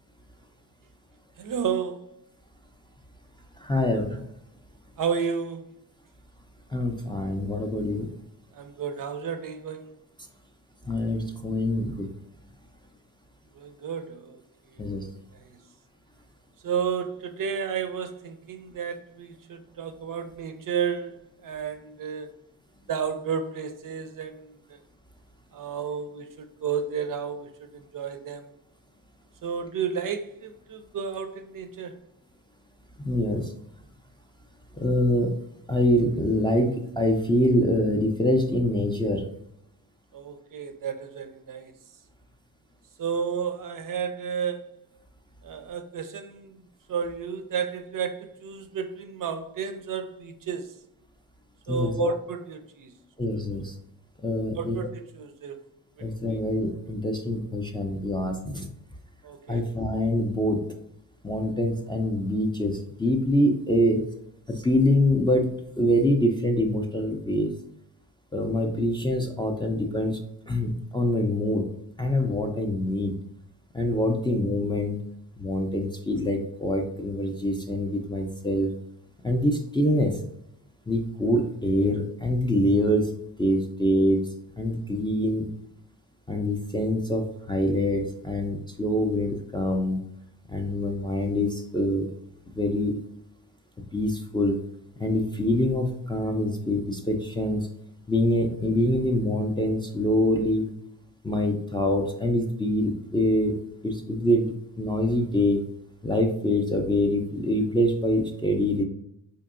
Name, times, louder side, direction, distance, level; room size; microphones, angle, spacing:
voice 1, 1.4-2.1 5.0-5.8 8.5-9.9 13.5-14.4 14.7-14.8 15.3-15.6 16.6-22.3 22.9-24.8 25.5-28.5 29.4-32.0 40.1-41.7 43.0-44.7 45.4-50.7 51.7-52.9 53.3-53.4 54.5-55.6 56.0-56.1 56.3-56.4 59.2-59.6, right 7 dB, 55° right, 0.5 m, -32 dB
voice 2, 3.6-4.2 6.7-8.1 10.8-12.1 14.8-15.1 33.0-33.5 34.7-35.4 35.7-39.3 51.7-52.1 53.2-53.7 54.2-54.8 56.0-58.7 59.5-60.6 61.2-64.0 64.5-67.5 68.3-70.2 70.5-71.6 72.0-73.1 73.7-75.0 75.4-78.7 79.2-80.2 80.9-83.1 83.4-85.5 86.3-90.0 90.5-92.1 92.5-92.9 93.9-94.6 95.0-97.7 98.1-100.7 101.2-103.6 103.8-105.6 106.0-108.8, left 1 dB, 15° left, 0.4 m, -25 dB
4.5 x 2.7 x 2.5 m
cardioid pair, 100°, 39 cm